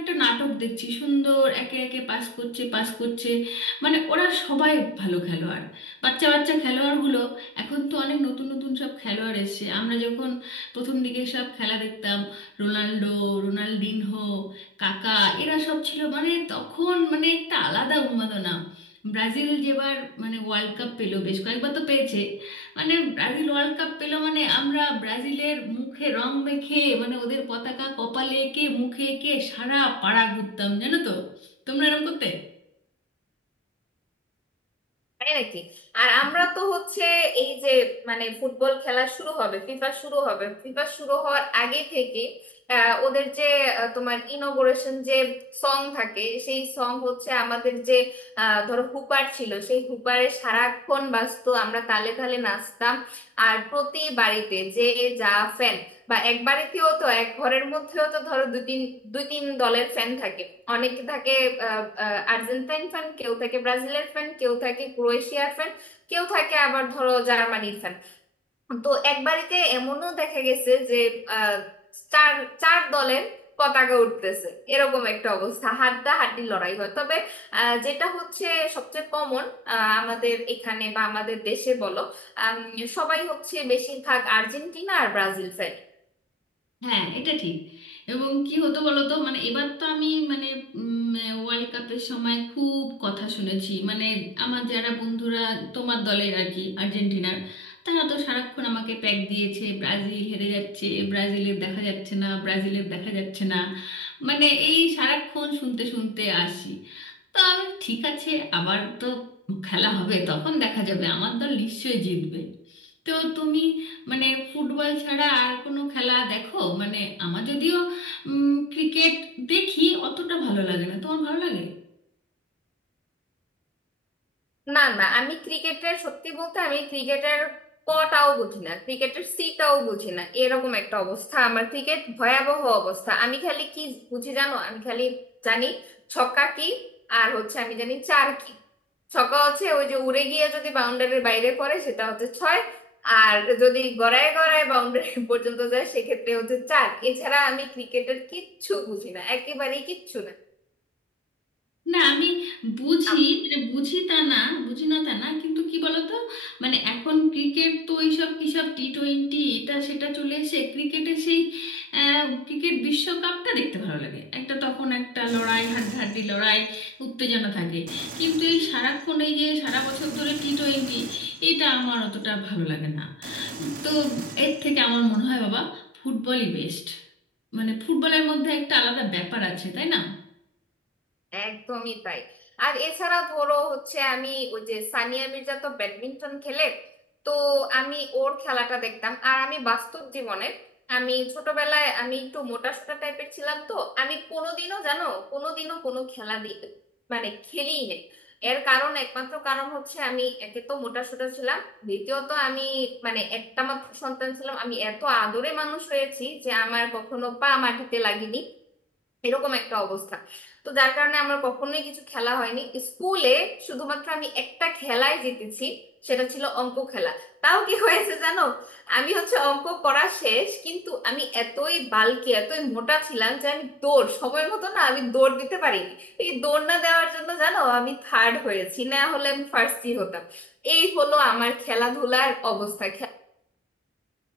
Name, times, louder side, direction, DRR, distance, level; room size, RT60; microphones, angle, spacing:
voice 1, 0.0-31.2 31.7-32.4 86.8-109.2 109.5-112.5 112.7-121.7 151.9-177.0 177.5-180.2, left 2 dB, 80° left, 3 dB, 1.6 m, -25 dB
voice 2, 35.2-42.3 42.7-68.1 68.7-71.7 72.1-73.3 73.6-85.8 124.7-127.5 127.9-135.2 135.4-135.8 136.1-136.8 137.1-138.5 139.1-142.7 143.0-150.3 153.1-153.2 181.3-182.2 182.6-186.8 187.3-190.6 190.9-196.6 197.1-198.0 198.4-208.5 209.2-215.8 216.0-233.1, left 2 dB, 10° left, 8 dB, 0.4 m, -25 dB
sound 1, 165.3-166.8 167.9-169.1 169.7-172.2 173.2-175.2, right 4 dB, 50° right, 0.9 m, -39 dB
10.0 x 6.1 x 3.2 m, 0.74 s
head